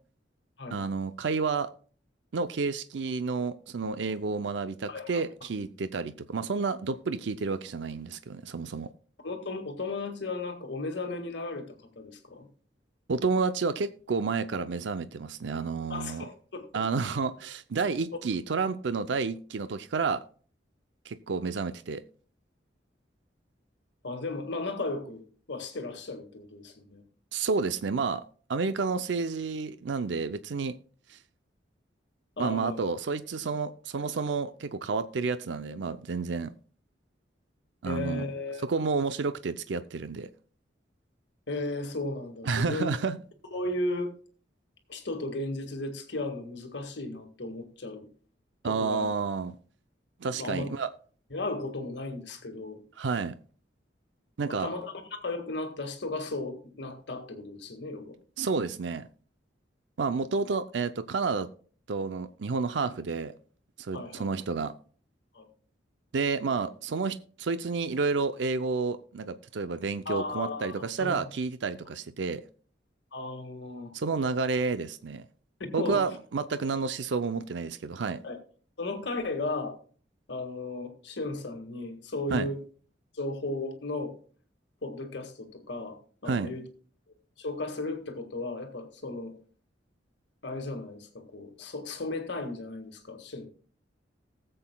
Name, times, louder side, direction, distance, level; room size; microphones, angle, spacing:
voice 1, 0.7-1.7 2.3-8.9 13.1-16.2 16.7-20.2 21.1-22.0 27.3-28.2 28.5-30.8 31.1-31.2 32.4-36.5 37.8-38.2 38.6-40.3 42.4-43.2 48.6-49.6 50.2-50.9 53.0-53.4 54.4-54.7 58.4-59.1 60.0-61.5 61.9-63.3 63.8-64.7 66.1-72.4 73.9-75.2 75.7-78.2 82.3-82.5 86.2-86.5, right 4 dB, 70° right, 0.5 m, -30 dB
voice 2, 4.9-5.2 9.2-11.7 12.0-12.5 15.9-16.7 24.0-27.0 32.4-32.8 37.9-38.7 41.5-42.9 43.5-44.1 44.9-48.1 48.6-49.1 50.4-50.7 51.3-52.8 54.5-58.2 63.9-64.3 65.3-65.5 70.1-71.2 73.1-73.9 75.6-76.0 78.2-78.4 78.8-79.8 80.3-82.6 83.1-84.1 84.8-86.6 87.4-89.3 90.4-93.5, left 2 dB, 65° left, 1.8 m, -35 dB
19.0 x 7.8 x 2.2 m
head